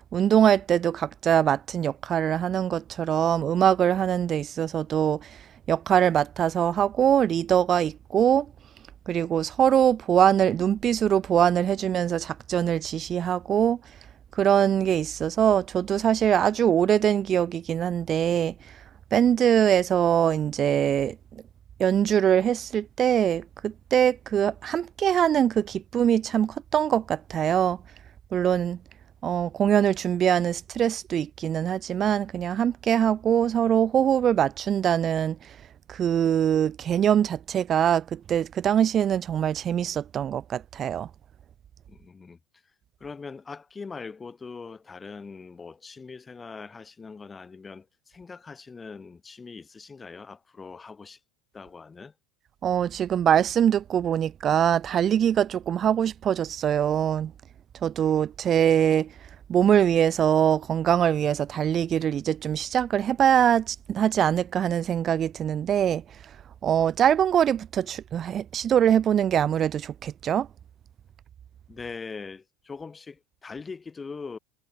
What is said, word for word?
운동할 때도 각자 맡은 역할을 하는 것처럼 음악을 하는 데 있어서도 역할을 맡아서 하고 리더가 있고 그리고 서로 보완을 눈빛으로 보완을 해주면서 작전을 지시하고 그런 게 있어서 저도 사실 아주 오래된 기억이긴 한데 밴드에서 이제 연주를 했을 때 그때 그 함께하는 그 기쁨이 참 컸던 것 같아요. 물론 어, 공연을 준비하는 스트레스도 있기는 하지만 그냥 함께하고 서로 호흡을 맞춘다는 그 개념 자체가 그때 그 당시에는 정말 재밌었던 것 같아요. 음, 그러면 악기 말고도 다른 뭐 취미 생활 하시는 거나 아니면 생각하시는 취미 있으신가요? 앞으로 하고 싶다고 하는? 어, 지금 말씀 듣고 보니까 달리기가 조금 하고 싶어졌어요. 저도 제 몸을 위해서, 건강을 위해서 달리기를 이제 좀 시작을 해봐야 하지 않을까 하는 생각이 드는데, 어, 짧은 거리부터 추- 해- 시도를 해보는 게 아무래도 좋겠죠? 네, 조금씩 달리기도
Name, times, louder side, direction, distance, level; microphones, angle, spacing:
voice 1, 0.1-5.4 5.7-8.5 9.1-13.8 14.4-18.5 19.1-21.4 21.8-27.8 28.3-28.8 29.2-35.4 35.9-41.1 52.6-57.3 57.8-59.1 59.5-66.0 66.6-70.5, right 9 dB, 35° right, 0.4 m, -23 dB
voice 2, 41.9-42.4 43.0-51.2 51.5-52.1 71.7-74.4, left 4 dB, 20° left, 4.5 m, -41 dB
figure-of-eight pair, 80°, 0 cm